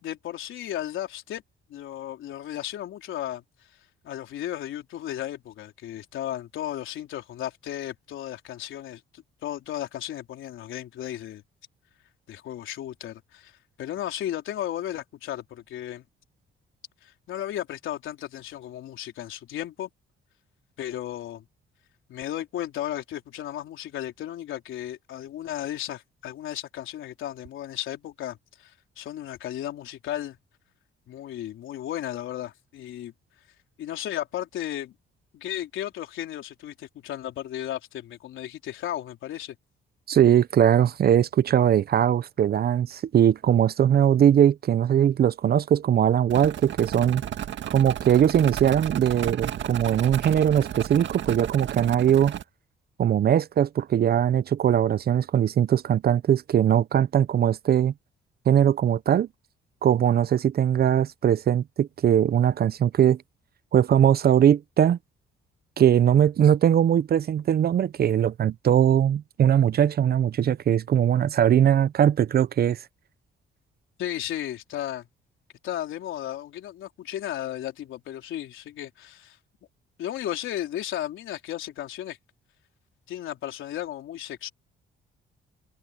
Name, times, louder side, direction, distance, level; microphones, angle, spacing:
voice 1, 0.0-1.4 1.7-3.4 4.0-11.4 12.3-13.5 13.8-16.0 17.0-19.9 20.8-21.4 22.1-30.4 31.1-33.1 33.8-35.0 35.3-39.6 74.0-75.1 75.6-79.4 80.0-82.2 83.1-84.5, left 12 dB, 80° left, 3.8 m, -34 dB
voice 2, 40.1-47.2 47.7-52.3 53.0-57.9 58.5-59.3 59.8-63.2 63.7-65.0 65.8-72.8, right 9 dB, 50° right, 0.6 m, -20 dB
sound 1, 46.3-52.4, right 10 dB, 70° right, 2.0 m, -33 dB
cardioid pair, 90°, 20 cm